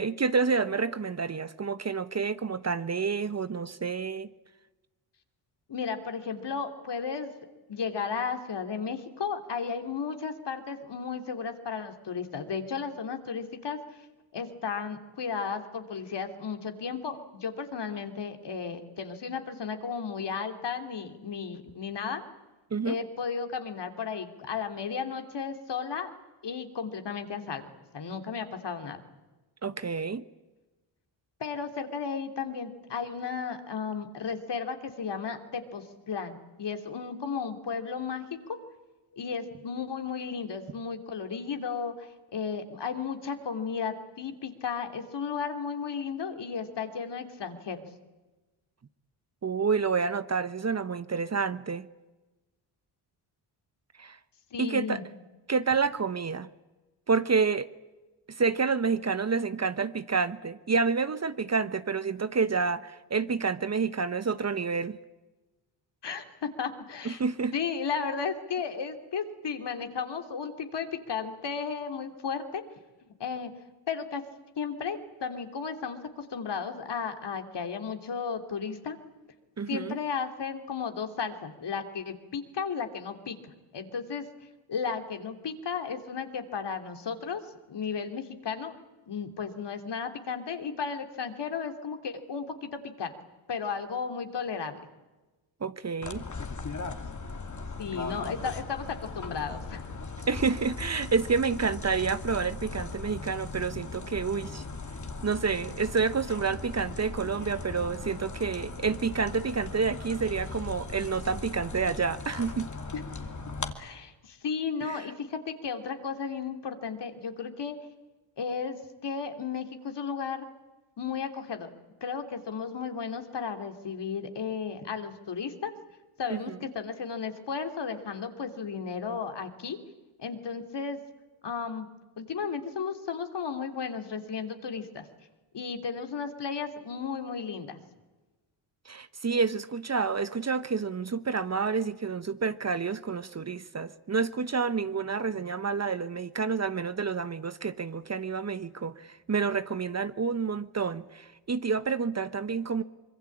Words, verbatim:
¿Qué otra ciudad me recomendarías? Como que no quede como tan lejos, no sé. Mira, por ejemplo, puedes llegar a Ciudad de México. Ahí hay muchas partes muy seguras para los turistas. De hecho, las zonas turísticas están cuidadas por policías mucho tiempo. Yo personalmente, eh, que no soy una persona como muy alta ni, ni, ni nada, he Ujú. podido caminar por ahí a la medianoche sola y completamente a salvo. O sea, nunca me ha pasado nada. Ok. Pero cerca de ahí también hay una am, reserva que se llama Tepoztlán y es un como un pueblo mágico y es muy muy lindo, es muy colorido, eh, hay mucha comida típica, es un lugar muy muy lindo y está lleno de extranjeros. Uy, lo voy a anotar, sí suena muy interesante. ¿Y qué tal, Sí, qué tal la comida? Porque sé que a los mexicanos les encanta el picante y a mí me gusta el picante, pero siento que ya el picante mexicano es otro nivel. sí, la verdad es que es que sí, manejamos un tipo de picante muy fuerte. Eh, pero casi siempre, también como estamos acostumbrados a, a que haya mucho turista, Ujú. siempre hacen como dos salsas, la que pica y la que no pica. Entonces, la que no pica es una que para nosotros, nivel mexicano, mm, pues no es nada picante y para el extranjero es como que un poquito picante, pero algo muy tolerable. Ok. Sí, no, esta- estamos acostumbrados. Es que me encantaría probar el picante mexicano, pero siento que, uy, no sé, estoy acostumbrada al picante de Colombia, pero siento que el picante picante de aquí sería como el no tan picante de allá. Sí, no, y fíjate que otra cosa bien importante, yo creo que es que México es un lugar muy acogedor. Creo que somos muy buenos para recibir eh, a los turistas. Sabemos que Ujú. están haciendo un esfuerzo, dejando pues su dinero aquí. Entonces, am, últimamente somos, somos como muy buenos recibiendo turistas y tenemos unas playas muy, muy lindas. Sí, eso he escuchado. He escuchado que son súper amables y que son súper cálidos con los turistas. No he escuchado ninguna reseña mala de los mexicanos, al menos de los amigos que tengo que han ido a México. Me lo recomiendan un montón. Y te iba a preguntar también cómo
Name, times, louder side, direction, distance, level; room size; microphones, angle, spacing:
voice 1, 0.0-4.3 22.7-23.0 29.6-30.2 49.4-51.9 54.0-54.2 54.6-55.0 55.5-56.5 57.1-57.7 58.3-65.0 67.0-67.5 79.6-80.0 95.6-96.3 100.3-104.6 105.2-112.7 114.8-115.0 126.3-126.6 138.9-152.8, right 5 dB, 30° right, 1.1 m, -29 dB
voice 2, 5.7-7.3 7.7-14.0 14.3-22.2 22.8-26.1 26.4-27.7 27.9-29.0 31.4-38.6 39.1-47.9 54.5-55.0 66.0-67.2 67.5-72.6 73.2-73.5 73.9-74.2 74.6-79.0 79.7-83.4 83.7-84.3 84.7-87.4 87.7-88.8 89.1-93.1 93.5-94.8 97.8-99.9 112.9-113.0 113.8-117.8 118.4-120.5 121.0-121.7 122.0-125.7 126.2-129.8 130.2-131.0 131.4-131.9 132.2-135.1 135.5-137.8, left 6 dB, 55° left, 3.1 m, -34 dB
sound 1, 96.0-113.7, left 4 dB, 35° left, 2.7 m, -38 dB
25.5 x 22.0 x 8.7 m
supercardioid pair, 55°, 49 cm